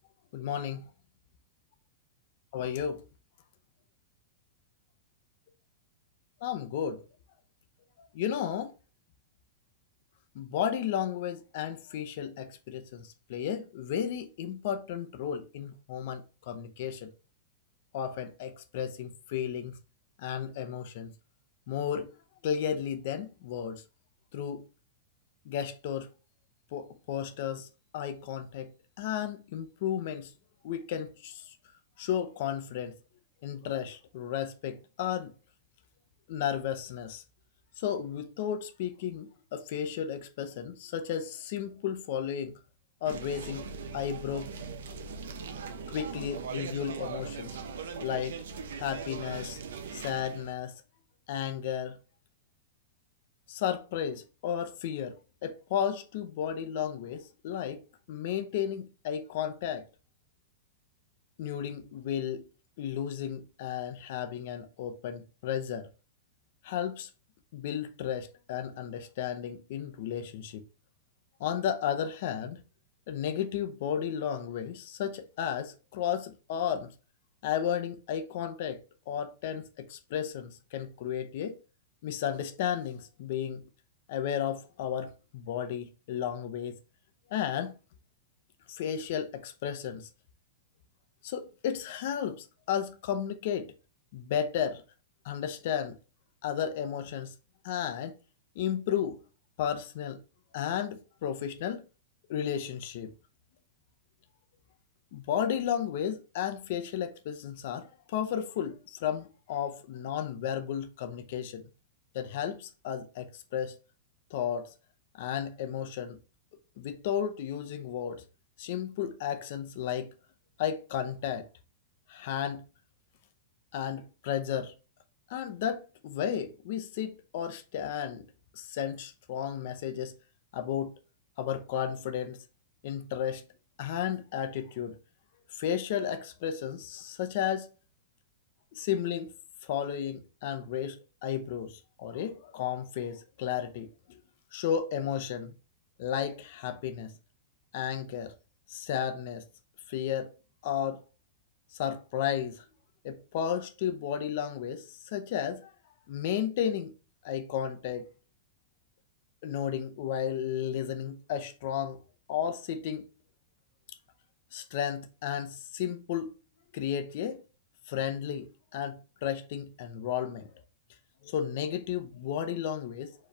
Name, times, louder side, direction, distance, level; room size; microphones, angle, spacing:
voice 1, 0.3-0.9 2.5-3.0 6.4-7.0 8.0-8.7 10.3-17.1 17.9-19.8 20.2-21.1 21.7-22.1 22.4-23.8 24.3-24.6 25.5-26.1 26.7-27.7 27.9-28.7 29.0-30.3 30.6-31.5 32.0-33.0 33.4-35.3 36.3-37.2 37.8-39.3 39.5-42.6 43.0-43.6 43.9-44.5 45.9-47.6 48.0-48.4 48.8-49.6 49.9-50.7 51.3-52.0 53.5-59.8 61.4-62.5 62.8-65.9 66.6-67.1 67.5-70.6 71.4-72.6 73.1-76.9 77.4-81.6 82.0-83.6 84.1-86.8 87.3-87.7 88.7-90.1 91.2-93.7 94.1-94.8 95.2-96.0 96.4-97.3 97.6-98.2 98.6-99.2 99.6-100.2 100.5-101.8 102.3-103.1 105.1-111.6 112.1-113.7 114.3-114.7 115.2-116.2 116.8-118.2 118.6-120.1 120.6-121.5 122.1-122.6 123.7-124.7 125.3-128.3 128.5-130.1 130.5-130.9 131.4-132.4 132.8-133.4 133.8-135.0 135.5-137.7 138.7-139.3 139.6-141.0 141.2-144.2 144.5-145.5 146.0-147.1 147.7-148.3 148.7-149.4 149.9-150.3 150.6-151.0 151.7-152.6 153.0-155.7 156.1-156.9 157.2-158.1 159.4-162.0 162.3-163.1 164.5-166.3 166.7-167.4 167.9-170.5 171.2-173.1, left 9 dB, 45° left, 0.7 m, -33 dB
sound 1, 43.1-50.5, right 5 dB, 90° right, 0.7 m, -40 dB
4.7 x 3.2 x 3.3 m
supercardioid pair, 175°, 0 cm